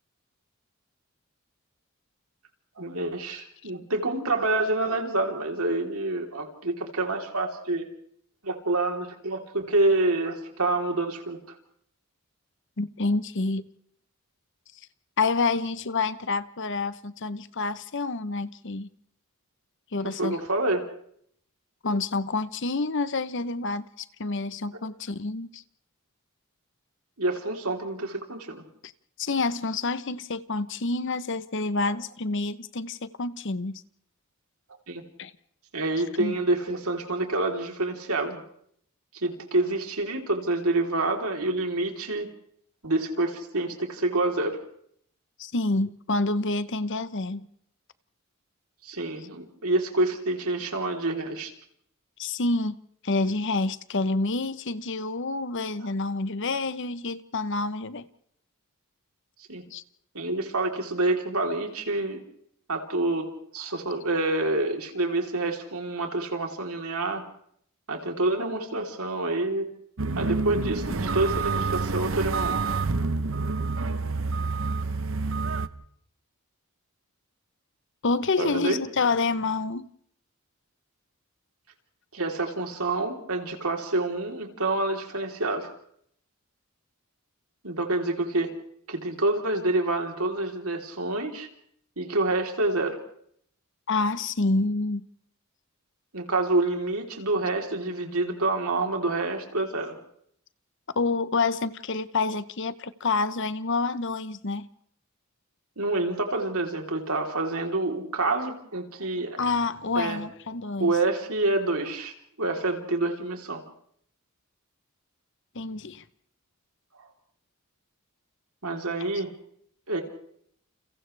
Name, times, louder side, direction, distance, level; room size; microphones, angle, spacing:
voice 1, 2.8-7.9 8.4-11.4 20.0-20.8 27.2-28.6 34.9-35.0 35.7-38.4 39.1-42.3 42.8-44.6 48.8-51.5 59.5-59.6 60.1-62.2 62.7-63.3 63.5-67.2 67.9-69.7 70.2-72.6 78.4-78.8 82.1-85.7 87.6-88.5 88.9-91.5 92.0-93.0 96.1-100.0 105.8-109.4 110.0-110.2 110.8-112.1 112.4-113.6 117.0-117.1 118.6-119.3 119.9-120.0, right 2 dB, 80° right, 3.6 m, -27 dB
voice 2, 12.8-13.6 15.2-18.9 19.9-20.4 21.8-25.6 28.8-28.9 29.2-33.8 35.2-35.3 36.2-36.3 45.4-47.5 52.2-52.8 53.0-58.1 59.7-59.8 78.0-79.9 93.9-95.1 101.0-104.7 109.4-110.9 115.5-116.0 119.0-119.1, left 3 dB, 55° left, 0.9 m, -28 dB
sound 1, 70.0-75.7, right 4 dB, 65° right, 0.9 m, -28 dB
29.5 x 29.5 x 3.4 m
head